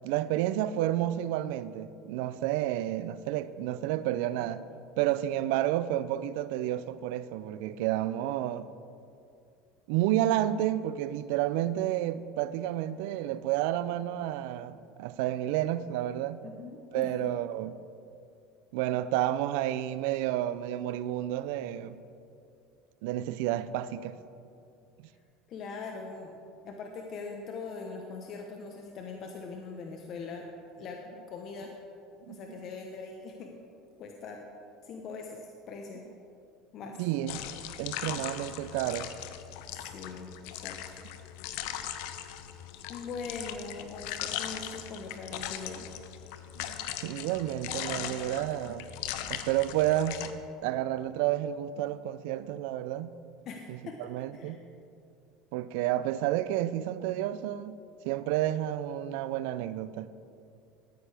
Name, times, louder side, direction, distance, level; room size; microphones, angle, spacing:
voice 1, 0.0-4.6 5.0-8.7 9.9-16.4 16.9-17.7 18.7-22.0 23.0-24.2 25.0-25.1 32.3-32.6 37.0-37.5 37.8-39.1 46.6-48.9 49.3-53.1 53.7-54.6 55.5-60.1, right 13 dB, 75° right, 0.4 m, -30 dB
voice 2, 16.4-17.2 25.5-26.4 26.6-30.4 30.8-31.0 31.3-31.7 32.3-33.6 34.0-34.4 34.8-36.0 36.7-37.0 39.7-40.3 40.6-40.8 42.9-45.9 47.9-48.5 53.5-54.6, left 4 dB, 50° left, 1.0 m, -41 dB
sound 1, 37.3-50.3, left 11 dB, 75° left, 0.6 m, -39 dB
13.0 x 9.5 x 3.4 m
supercardioid pair, 100°, 0 cm